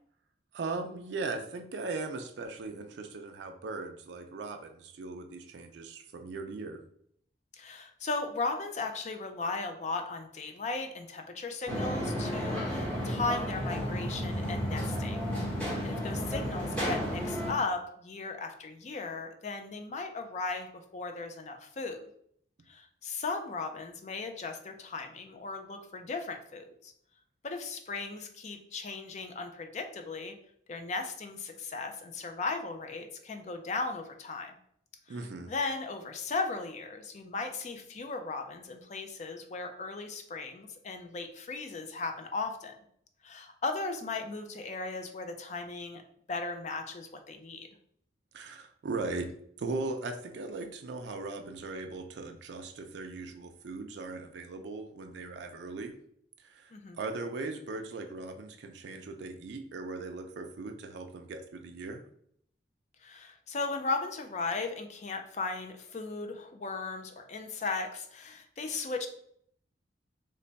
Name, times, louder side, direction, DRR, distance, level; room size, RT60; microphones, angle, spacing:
voice 1, 0.5-6.8 16.2-16.5 35.1-35.5 48.3-49.3 49.6-55.9 56.4-62.0, right 3 dB, 70° right, 4 dB, 0.4 m, -39 dB
voice 2, 7.5-15.3 15.8-22.1 22.7-26.9 27.4-30.3 30.7-34.6 35.1-35.2 35.5-42.7 43.2-46.0 46.3-47.7 56.7-57.0 63.0-69.1, left 3 dB, 40° left, 6 dB, 0.4 m, -36 dB
sound 1, 11.7-17.5, equal, 5° left, 1.0 m, -32 dB
3.2 x 2.2 x 3.9 m, 0.66 s
head